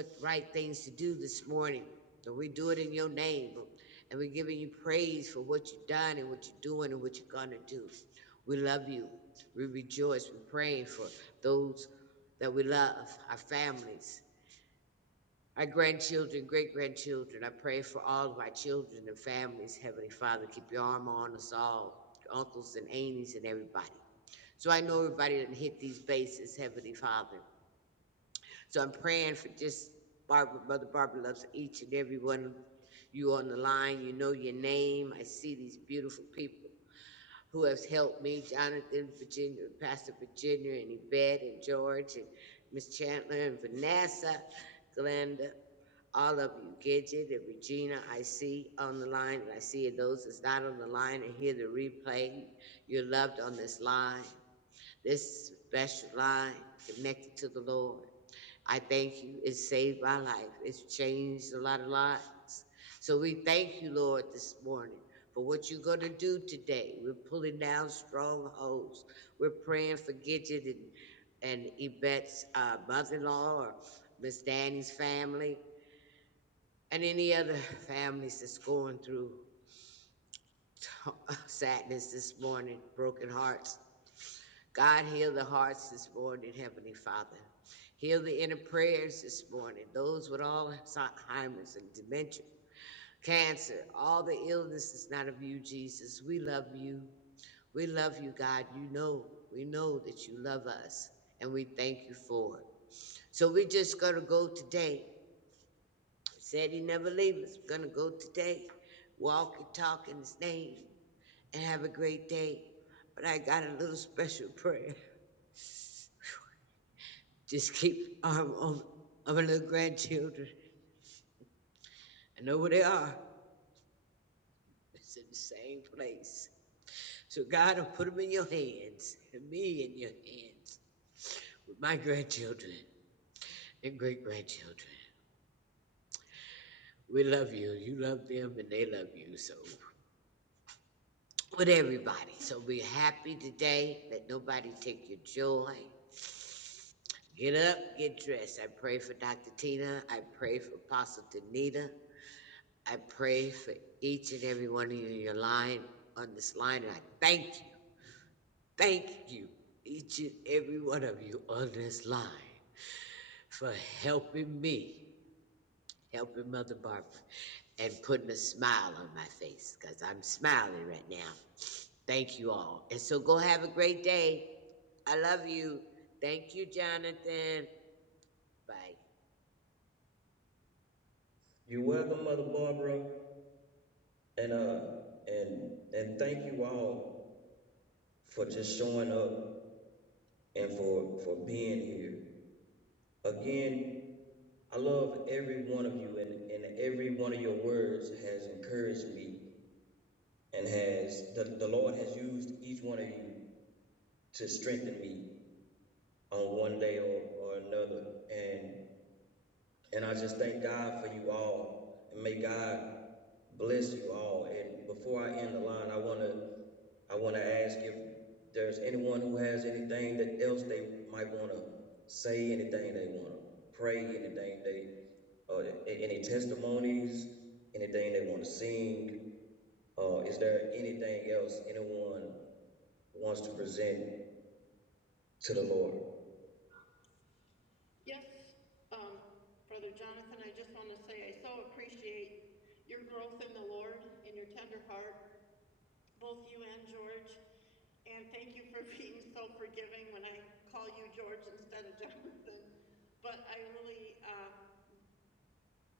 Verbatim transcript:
right things to do this morning. So we do it in your name. And we're giving you praise for what you've done and what you're doing and what you're going to do. We love you. We rejoice. We're praying for those that we love, our families, our grandchildren, great-grandchildren. I pray for all of our children and families. Heavenly Father, keep your arm on us all, uncles and aunties and everybody. So I know everybody didn't hit these bases, Heavenly Father. So I'm praying for just Barbara. Mother Barbara loves each and every one of you on the line. You know your name. I see these beautiful people who have helped me, Jonathan, Virginia, Pastor Virginia, and Yvette, and George, and Miss Chandler, and Vanessa, Glenda, all of you, Gidget and Regina, I see on the line, and I see those that's not on the line and hear the replay. You're loved on this line, this special line connected to the Lord. I thank you. It saved my life. It's changed a lot of lives. So we thank you, Lord, this morning for what you're going to do today. We're pulling down strongholds. We're praying for Gidget and, and Yvette's uh, mother-in-law or Miss Danny's family and any other families that's going through sadness this morning, broken hearts. God, heal the hearts this morning, Heavenly Father. Heal the inner prayers this morning, those with Alzheimer's and dementia, cancer, all the illnesses not of you, Jesus. We love you. We love you, God. You know, we know that you love us, and we thank you for it. So we're just going to go today. He said he never leave us. We're going to go today, walk and talk in his name, and have a great day. But I got a little special prayer. Just keep arm on, on my little grandchildren. I know where they are. It's in the same place. So God, I'll put them in your hands, and me in your hands, with my grandchildren and great-grandchildren. We love you. You love them, and they love you. So with everybody. So we're happy today. Let nobody take your joy. Get up, get dressed. I pray for Doctor Tina. I pray for Apostle Danita. I pray for each and every one of you in your line, on this line, and I thank you. Thank you, each and every one of you on this line, for helping me, helping Mother Barbara, and putting a smile on my face, because I'm smiling right now. Thank you all. And so go have a great day. I love you. Thank you, Jonathan. Bye. You're welcome, Mother Barbara. And uh and and thank you all for just showing up and for, for being here. Again, I love every one of you, and, and every one of your words has encouraged me, and has the, the Lord has used each one of you to strengthen me on one day or, or another. And and I just thank God for you all, and may God bless you all. And before I end the line, I wanna I wanna ask if there's anyone who has anything that else they might wanna say, anything they wanna pray, anything they uh, any testimonies, anything they wanna sing. Uh, is there anything else anyone wants to present to the Lord? Yes, um, Brother Jonathan, I just want to say I so appreciate your growth in the Lord and your tender heart, both you and George, and thank you for being so forgiving when I call you George instead of Jonathan. But I really, uh,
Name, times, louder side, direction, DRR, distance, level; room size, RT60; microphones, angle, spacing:
voice 1, 0.0-1.9 2.3-9.1 9.5-11.9 12.4-14.2 15.6-21.9 22.3-23.9 24.3-27.4 28.4-29.9 30.3-32.6 32.9-36.5 36.9-45.5 46.1-54.3 54.8-58.1 58.3-65.0 65.4-75.6 76.9-79.4 79.7-80.0 80.8-83.8 84.2-92.4 92.7-97.1 97.4-101.1 101.4-102.6 102.9-105.0 106.3-111.0 111.5-112.6 112.9-115.1 115.6-116.5 117.0-117.2 117.5-118.8 119.3-120.5 121.0-121.2 121.9-123.2 125.0-126.5 126.9-130.8 131.2-132.8 133.4-135.1 136.3-139.9 140.7-140.8 141.5-145.9 146.1-155.8 156.2-157.6 158.0-158.2 158.8-159.5 159.9-164.9 166.1-174.4 175.1-175.8 176.2-177.7 178.7-178.9, right 4 dB, 85° right, 15 dB, 0.7 m, -35 dB
voice 2, 181.7-183.0 184.4-184.9 185.3-185.6 185.9-187.0 188.3-189.3 190.5-192.2 193.2-193.9 194.7-199.3 200.5-203.3 204.3-205.2 206.3-208.7 209.9-211.7 212.1-212.8 213.5-216.4 217.1-218.1 218.5-221.6 222.1-223.4 223.7-224.8 225.5-227.2 227.7-229.1 230.0-232.3 233.1-234.0 235.4-235.9 236.7-236.8, right 2 dB, 30° right, 4 dB, 6.0 m, -36 dB
voice 3, 238.1-238.5 238.9-239.2 239.7-242.3 242.9-245.2 246.2-247.4 248.1-252.7 253.2-254.5 254.9-255.0, right 1 dB, 35° left, 1 dB, 4.5 m, -50 dB
26.5 x 22.5 x 8.6 m, 1.4 s
head